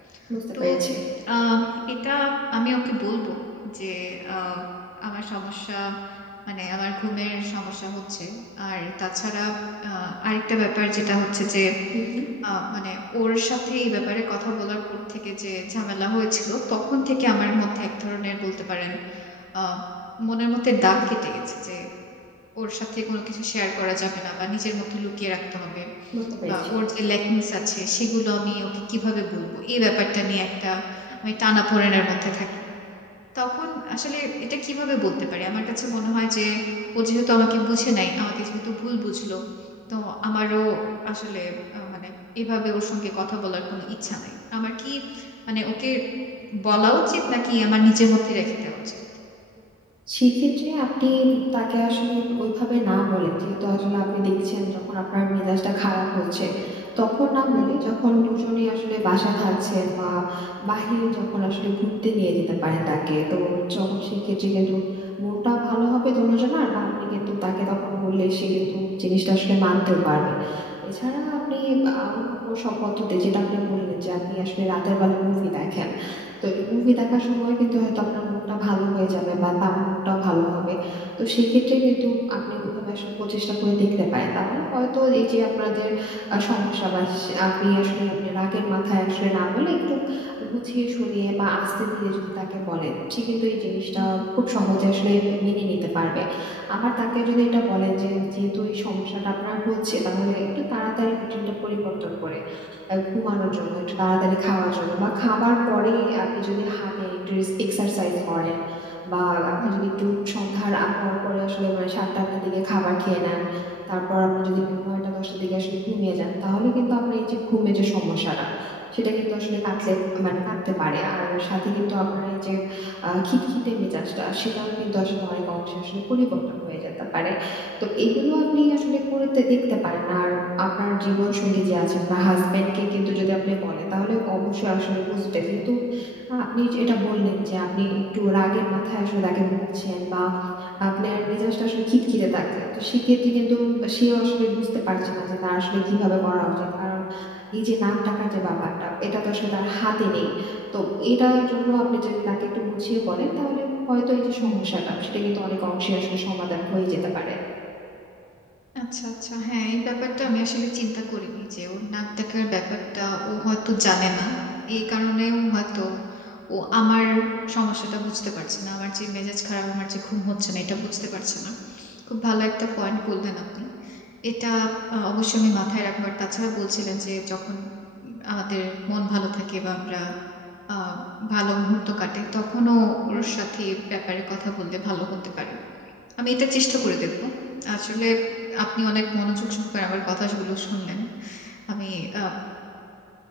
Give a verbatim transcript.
বুঝতে তো পেরেছি। আ এটা আমি ওকে বলব যে আ আমার সমস্যা মানে আমার ঘুমের সমস্যা হচ্ছে। আর তাছাড়া আ আরেকটা ব্যাপার যেটা হচ্ছে যে হু, হু। আ মানে ওর সাথে এই ব্যাপারে কথা বলার পর থেকে যে ঝামেলা হয়েছিল, তখন থেকে আমার মধ্যে এক ধরনের বলতে পারেন আ মনের মধ্যে দাগ কেটে গেছে যে ওর সাথে কোন কিছু শেয়ার করা যাবে না বা নিজের মধ্যে লুকিয়ে রাখতে হবে। বুঝতে বা পেরেছি। ওর যে ল্যাকিংস আছে সেগুলো আমি ওকে কিভাবে বলব? এই ব্যাপারটা নিয়ে একটা আমি টানাপোড়েনের মধ্যে থাকি। তখন আসলে এটা কিভাবে বলতে পারি? আমার কাছে মনে হয় যে ও যেহেতু আমাকে বুঝে নাই, আমাকে যেহেতু ভুল বুঝলো, তো আমারও আসলে আ মানে এভাবে ওর সঙ্গে কথা বলার কোনো ইচ্ছা নাই। আমার কি মানে ওকে বলা উচিত নাকি আমার নিজের মধ্যে রেখে দেওয়া উচিত? সেক্ষেত্রে আপনি তাকে আসলে ওইভাবে না বলে, যেহেতু আসলে আপনি দেখছেন যখন আপনার মেজাজটা খারাপ হচ্ছে, তখন না বলে যখন দুজনেই আসলে বাসায় থাকছেন বা বাহিরে যখন আসলে ঘুরতে নিয়ে যেতে পারেন তাকে, তো যখন সেক্ষেত্রে কিন্তু মনটা ভালো হবে দোনোজনার, বা আপনি কিন্তু তাকে তখন বললে সে কিন্তু জিনিসটা আসলে মানতেও পারবে। এছাড়া আপনি আরো কোনো সব পদ্ধতি, যেটা আপনি বললেন যে আপনি আসলে রাতের বেলা মুভি দেখেন। তো এই মুভি দেখার সময় কিন্তু হয়তো আপনার মনটা ভালো হয়ে যাবে বা তার মনটাও ভালো হবে। তো সেক্ষেত্রে কিন্তু আপনি ওইভাবে আসলে প্রচেষ্টা করে দেখতে পারেন। তাহলে হয়তো এই যে আপনাদের আ সমস্যা বা সে আপনি আসলে আপনি রাগের মাথায় আসলে না বলে একটু গুছিয়ে শুনিয়ে বা আস্তে ধীরে যদি তাকে বলেন, সে কিন্তু এই জিনিসটা হুম, খুব সহজে আসলে মেনে নিতে পারবে। আবার তাকে যদি এটা বলেন যে, যেহেতু এই সমস্যাটা আপনার হচ্ছে, তাহলে একটু তাড়াতাড়ি রুটিনটা পরিবর্তন করে আ ঘুমানোর জন্য, একটু তাড়াতাড়ি খাওয়ার জন্য বা খাবার পরে আপনি যদি হাঁটেন, একটু এস এক্সারসাইজ করেন, বা আপনি হুম, যদি একটু সন্ধ্যার আ পর, পরে আসলে মানে সাতটা আটটা র দিকে খাবার খেয়ে নেন। তারপর আপনি যদি নয়টা দশটা র দিকে আসলে ঘুমিয়ে যান, তাহলে কিন্তু আপনার এই যে ঘুমের যে সমস্যাটা, সেটা কিন্তু আসলে কাটলে মানে কাটতে পারে। আর সাথে কিন্তু আপনার এই যে আ খিটখিটে মেজাজটা, সেটাও কিন্তু আসলে অনেক অংশে আসলে পরিবর্তন হয়ে যেতে পারে। তো এগুলো আপনি আসলে করে তে দেখতে পারেন। আর আপনার জীবনসঙ্গী যে আছেন বা হাসব্যান্ডকে কিন্তু যদি আপনি বলেন, তাহলে অবশ্যই আসলে বুঝবে। যেহেতু আ আপনি যেটা বললেন যে আপনি একটু রাগের মাথায় আসলে তাকে বকছেন বা আপনার মেজাজটা আসলে খিটখিটে থাকে। তো সেক্ষেত্রে কিন্তু সেও আসলে বুঝতে পারছে না যে তার আসলে কিভাবে করা উচিত। কারণ এই যে নাক ডাকার যে ব্যাপারটা, এটা তো আসলে তার হাতে নেই। তো এটার জন্য আপনি যদি তাকে একটু বুঝিয়ে বলেন, তাহলে হয়তো এই যে হুম। সমস্যাটা, সেটা কিন্তু অনেক অংশে আসলে সমাধান হয়ে যেতে পারে। আচ্ছা, আচ্ছা। হ্যাঁ, এই ব্যাপারটা আমি আসলে চিন্তা করিনি যে ওর নাক ডাকার ব্যাপারটা ও হয়তো জানে না। এই কারণেও হয়তো ও আমার সমস্যাটা বুঝতে পারছে না। আমার যে মেজাজ খারাপ, আমার যে ঘুম হচ্ছে না এটা বুঝতে পারছে না। খুব ভালো একটা পয়েন্ট বললেন আপনি। এটা আ অবশ্যই আমি মাথায় রাখবো। আর তাছাড়া বলছিলেন যে যখন উম আমাদের মন ভালো থাকে বা আমরা আ ভালো মুহূর্ত কাটে তখনও ওর সাথে এ ব্যাপারে কথা বললে ভালো হতে পারে। আমি এটা চেষ্টা করে দেখব। আসলে আপনি অনেক মনোযোগ সহকারে আমার কথাগুলো শুনলেন। আমি আ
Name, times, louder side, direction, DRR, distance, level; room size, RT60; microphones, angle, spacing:
voice 1, 0.3-1.0 11.9-12.3 26.1-26.5 50.1-94.2 94.5-127.7 127.9-140.3 140.6-157.4, equal, 25° right, -2 dB, 1.8 m, -23 dB
voice 2, 1.3-4.6 5.0-6.0 6.5-11.8 12.4-19.8 20.2-21.9 22.5-25.9 26.4-32.5 33.3-39.4 39.9-48.9 57.5-57.8 93.9-94.3 109.6-109.9 119.7-120.0 143.7-143.9 154.4-154.9 158.7-164.4 164.7-174.0 174.2-177.7 178.0-180.1 180.7-185.6 186.2-187.3 187.6-188.2 188.5-192.3, left 1 dB, 40° left, 3 dB, 1.1 m, -25 dB
18.0 x 11.0 x 3.6 m, 2.7 s
head